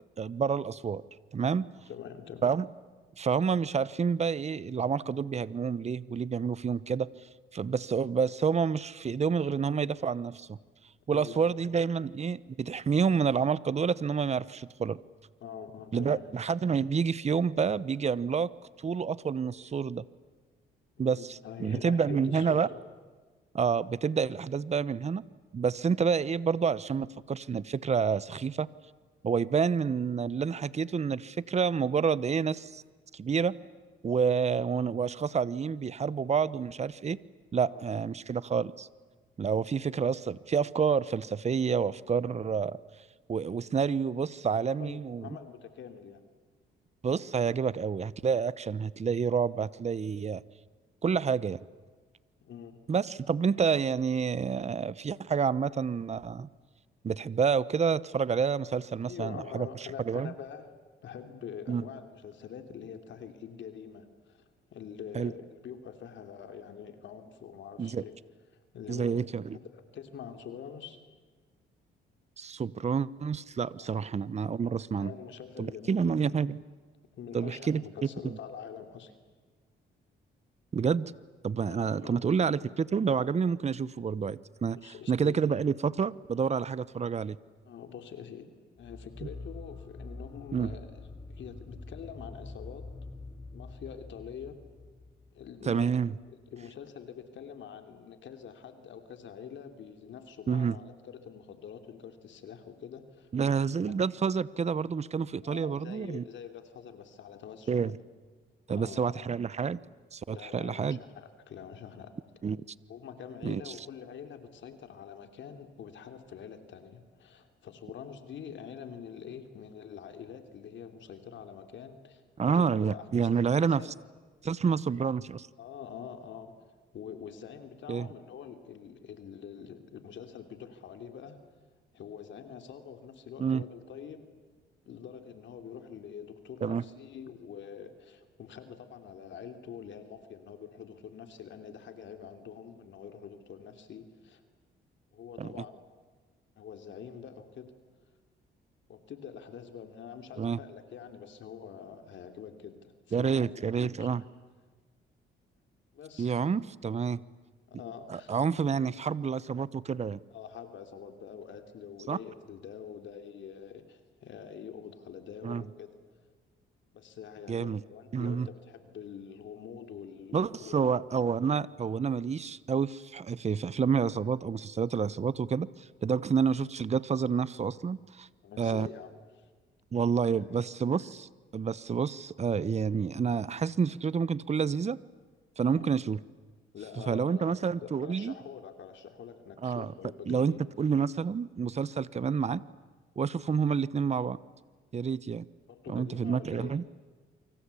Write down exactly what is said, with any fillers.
بره الاسوار. تمام. تمام تمام فهم فهم مش عارفين بقى ايه العمالقه دول بيهاجموهم ليه وليه بيعملوا فيهم كده. فبس بس هم مش في ايديهم غير ان هم يدافعوا عن نفسهم، والاسوار دي دايما ايه بتحميهم من العمالقه دولت ان هم ما يعرفوش يدخلوا. اه لد- لحد ما بيجي في يوم بقى بيجي عملاق طوله اطول من السور ده. بس بتبدأ من هنا بقى. اه بتبدأ الأحداث بقى من هنا. بس انت بقى ايه برضو علشان ما تفكرش ان الفكرة سخيفة، هو يبان من اللي انا حكيته ان الفكرة مجرد ايه ناس كبيرة و... و... واشخاص عاديين بيحاربوا بعض ومش عارف ايه. لا آه مش كده خالص. لا هو في فكرة اصلا، في افكار فلسفية وافكار آه، و... وسيناريو بص عالمي. عمل متكامل يعني. وبص هيعجبك قوي، هتلاقي اكشن، هتلاقي رعب، هتلاقي آه، كل حاجة يعني. مم. بس طب انت يعني آه، في حاجة عامة آه، بتحبها او كده تتفرج عليها، مسلسل ايوه مثلا او حاجة اه ترشحها لي انا انا بقى؟ بقى بحب انواع مم. المسلسلات اللي هي بتاعت الجريمه، اللي حلو. اللي بيبقى فيها يعني عنف وما اعرفش زي, ايه، اللي زي هو ايه كده؟ تسمع عن سوبرانوس. سوبرانوس؟ لا بصراحة انا أنا اول مرة اسمع عنه. ده مسلسل طب احكي لي عنه اي جميل، حاجة. من طب احكي اشهر لي فكرته المسلسلات كده. على العالم اصلا. بجد؟ طب انا طب ما اه تقول لي على فكرته، لو عجبني ممكن اشوفه برضه عادي. انا بص يا انا كده كده سيدي، بقالي فترة بدور على حاجة اتفرج عليها. اه بص يا سيدي، آه، فكرته في انهم مم. آه، هي بتتكلم عن عصابات مافيا ايطاليه. ال- تمام. المسلسل ده بيتكلم عن كذا حد او كذا عيله بينافسوا بعض مم. على تجاره المخدرات وتجاره السلاح وكده. ده زي الجاد فازر كده برضه، مش كانوا في ايطاليا اه برضه زي ولا؟ زي جاد فازر بس على توسع. ايه. طب بس اه اوعى تحرق لي حاجة، بس اوعى لا تحرق لي لا مش حاجة. هحرق لك، لا مش هحرق لك. ماشي. هما كام عيلة ماشي. وكل عيلة بتسيطر على مكان وبتحارب في العيلة التانية. فسوبرانوس دي عيلة من الايه من العائلات اللي هي مسيطرة على مكان اه وبتدفع يعني فلوس العيلة نفسها للزعيم. اسمها سوبرانوس اصلا؟ اه اه اه و- والزعيم بتاعهم ايه. اللي هو ال- ال- ال- المسلسل بيدور حواليه بقى. هو زعيم عصابة وفي نفس الوقت امم. راجل طيب، لدرجة إن هو بيروح لدكتور تمام. نفسي و- ومخبي طبعا على عيلته اللي هي المافيا إن هو بيروح لدكتور نفسي، لأن ده حاجة عيب عندهم إن هو يروح لدكتور نفسي. وهو تمام. طبعا هو الزعيم بقى وكده. وبتبدأ الأحداث بقى من هنا. أنا مش عايز أحرق تمام. لك يعني، بس هو هيعجبك جدا، يا في ريت عنف يا ريت وكده اه. في بس. عنف، تمام. اه عنف يعني في حرب العصابات وكده يعني. اه حرب عصابات بقى وقتل، وده صح؟ يقتل ده وده ي- ي- يقبض على ده اه. وكده. بس هيعجبك جامد. لو انت لو انت مم. بتحب الغموض وال... بص هو او انا او انا ماليش قوي في, في, في افلام العصابات او مسلسلات العصابات وكده، لدرجه ان انا ما شفتش الجاد فازر نفسه اصلا. ازاي آه. يا عم؟ والله بس بص بس بص آه يعني انا حاسس ان فكرته ممكن تكون لذيذه، فانا ممكن اشوف. لا فلو انت اه مثلا تقول لي ارشحه لك ارشحه لك انك اه تشوفه لو انت بجد. تقول لي مثلا مسلسل كمان معاه واشوفهم هما الاتنين مع بعض، يا ريت يعني. برضه لو انت في جريمة دماغك ولا اي ايه؟ حاجه.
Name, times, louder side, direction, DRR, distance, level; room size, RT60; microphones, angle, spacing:
voice 1, 0.2-1.0 1.3-1.7 2.4-2.7 3.2-7.1 7.5-10.6 11.1-15.0 15.9-18.5 18.8-20.0 21.0-22.7 23.5-25.2 25.5-28.7 29.2-32.8 33.1-33.5 34.0-37.2 37.5-38.9 39.4-42.8 43.3-45.3 47.0-50.4 51.0-51.6 52.9-56.5 57.0-59.7 60.1-60.3 61.7-61.8 65.1-65.3 67.8-68.0 68.9-69.6 72.4-75.1 75.6-76.6 77.3-77.8 78.2-78.4 80.7-81.1 81.4-87.4 90.5-90.8 95.7-96.2 100.5-100.8 103.3-106.2 107.7-107.9 108.7-109.8 110.1-111.0 112.4-112.6 113.4-113.7 122.4-123.8 124.4-125.5 127.9-128.1 133.4-133.6 136.6-136.8 145.4-145.5 150.4-150.6 153.1-154.2 156.2-157.2 158.1-160.2 162.1-162.2 165.4-165.7 167.5-167.8 168.1-168.5 170.3-175.7 176.0-178.3 178.6-178.9 179.9-185.0 185.6-186.2 187.1-188.3 189.6-189.9 190.3-192.6 193.2-194.4 194.9-195.4 195.9-196.8, right 6 dB, 35° right, 19 dB, 0.9 m, -29 dB
voice 2, 1.9-2.5 11.1-11.6 15.4-16.3 21.0-22.8 37.6-37.9 44.7-46.2 52.4-52.8 59.0-60.7 61.0-64.4 64.7-68.2 68.7-69.3 69.5-71.0 73.8-74.0 75.0-76.1 77.1-79.1 81.6-82.2 84.8-85.6 87.7-88.5 88.8-90.9 91.3-92.8 93.5-94.6 95.3-95.9 96.5-103.3 103.9-104.0 105.4-107.9 108.8-109.3 110.3-112.1 112.9-122.2 122.5-124.0 125.6-126.5 126.9-131.4 131.9-134.3 134.8-144.4 145.1-145.8 146.6-147.7 148.9-153.4 153.8-154.1 155.9-156.4 157.7-158.4 160.3-165.9 166.9-170.9 178.4-179.5 180.3-180.6 185.6-185.9 186.7-190.6 195.7-196.8, left 8 dB, 70° left, 7 dB, 3.0 m, -45 dB
sound 1, 88.8-96.1, left 3 dB, 20° left, 3.5 m, -46 dB
28.5 x 24.5 x 8.4 m, 1.4 s
cardioid pair, 90°, 20 cm